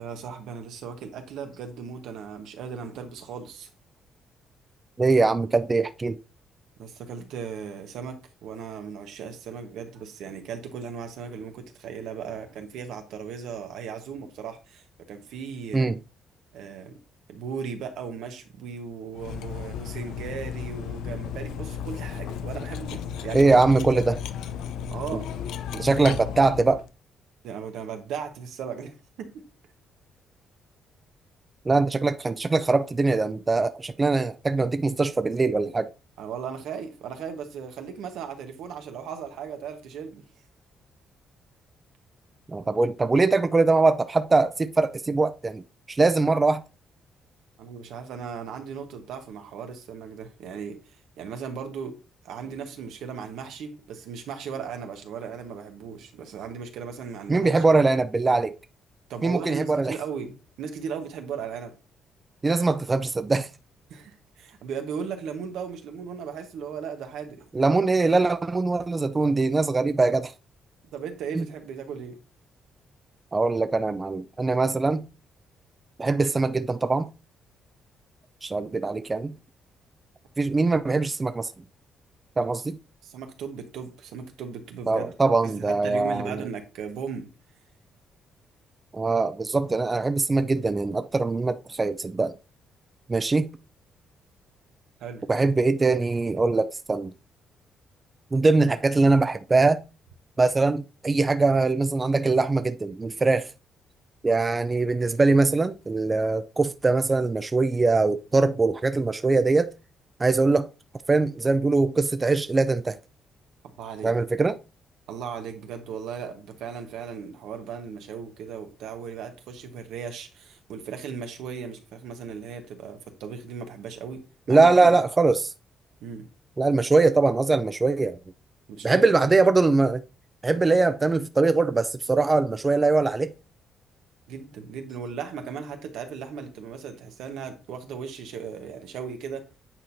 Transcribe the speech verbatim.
يا صاحبي انا لسه واكل اكله بجد موت، انا مش قادر، انا متربس خالص. ليه يا عم كلت ايه؟ احكي لي. بس اكلت سمك وانا من عشاق السمك بجد، بس يعني اكلت كل انواع السمك اللي ممكن تتخيلها بقى. كان في على الترابيزه اي عزومه بصراحه، فكان في امم آه، بوري بقى ومشوي و- و- وسنجاري وجمبري، بص كل حاجه وانا بحب ايه يا يعني. عم كل ده؟ اه. انت شكلك فتعت بقى. ده انا ده أنا بدعت في السمك. لا انت شكلك انت شكلك خربت الدنيا. ده انت شكلنا نحتاج نوديك مستشفى بالليل ولا حاجه. أنا والله انا خايف انا خايف، بس خليك مثلا على تليفون عشان لو حصل حاجه تعرف تشيل. آه، طب ول- طب وليه تاكل كل ده مع بعض؟ طب حتى سيب فرق، سيب وقت، يعني مش لازم مره واحده. انا مش عارف، انا انا عندي نقطة ضعف مع حوار السمك ده يعني. يعني مثلا برضو عندي نفس المشكلة مع المحشي، بس مش محشي ورق عنب عشان ورق عنب ما بحبوش، بس عندي مشكلة مثلا مع مين بيحب ورق المحاشي. العنب بالله عليك؟ طب مين والله ممكن في يحب ناس ورق كتير العنب؟ قوي، ناس كتير قوي بتحب ورق العنب. دي ناس ما بتفهمش صدقني. بي- بيقول لك ليمون بقى ومش ليمون، وانا بحس اللي هو لا ده حادق. ليمون ايه؟ لا ليمون ولا زيتون، دي ناس غريبه يا جدع. طب انت ايه بتحب تاكل ايه؟ اقول لك انا يا معلم، انا مثلا بحب السمك جدا طبعا، مش هكدب عليك يعني. مفيش مين ما بيحبش السمك مثلا، فاهم قصدي؟ سمك توب التوب، سمك التوب التوب طب- بجد، طبعا بس ده حتى اليوم اللي بعده يعني. انك بوم. اه بالظبط، انا أنا بحب السمك جدا يعني اكتر مما تتخيل صدقني. ماشي. حلو. وبحب ايه تاني؟ اقول لك استنى. من ضمن الحاجات اللي انا بحبها مثلا اي حاجه، مثلا عندك اللحمه جدا من الفراخ. يعني بالنسبه لي مثلا الكفته مثلا المشويه والطرب والحاجات المشويه ديت، عايز اقول لك حرفيا زي ما بيقولوا قصه عشق لا تنتهي. الله فاهم عليك. الفكره؟ الله عليك بجد والله، لا ده فعلا فعلا حوار بقى المشاوي وكده وبتاع، وبقى تخش في الريش والفراخ المشويه، مش الفراخ مثلا اللي هي بتبقى في الطبيخ دي، ما بحبهاش قوي مع ان لا لا في. لا خالص. مم. لا المشويه طبعا، قصدي على المشويه. المشويه بحب بتبقى العاديه برضو الم... بحب اللي هي بتعمل في الطبيخ برضو، بس بصراحه المشويه لا يعلى عليه. جدا جدا، واللحمه كمان، حتى انت عارف اللحمه اللي بتبقى مثلا تحسها انها واخده وش ش... يعني شوي كده.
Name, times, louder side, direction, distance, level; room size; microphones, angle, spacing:
voice 1, 0.0-3.7 6.8-15.9 16.5-17.0 17.3-23.4 24.9-25.3 27.4-29.3 36.2-40.2 47.6-52.0 52.2-57.6 59.1-61.8 63.9-67.8 70.9-72.2 83.0-85.1 85.6-87.3 95.0-95.2 113.6-114.1 115.1-124.9 126.0-126.3 128.7-129.3 130.5-130.7 134.3-139.5, right 6 dB, 85° right, 1.1 m, -37 dB
voice 2, 5.0-6.2 15.7-16.0 23.3-24.2 25.1-25.2 25.7-26.8 31.7-35.9 42.5-45.6 45.9-46.6 57.3-58.5 59.2-59.9 62.4-63.5 67.5-70.3 71.3-71.5 73.3-75.0 76.0-77.1 78.4-79.3 80.4-81.5 82.4-82.8 84.9-86.5 88.9-92.3 93.1-93.5 95.3-97.1 98.3-99.8 100.4-103.5 104.2-109.7 110.2-110.7 111.1-113.0 114.0-114.6 124.5-125.5 126.6-128.2 128.8-130.0 130.4-133.3, right 3 dB, 25° right, 0.4 m, -22 dB
Cutlery silverware, 19.1-26.9, left 8 dB, 85° left, 0.5 m, -34 dB
8.9 x 4.3 x 2.7 m
cardioid pair, 90°, 0 cm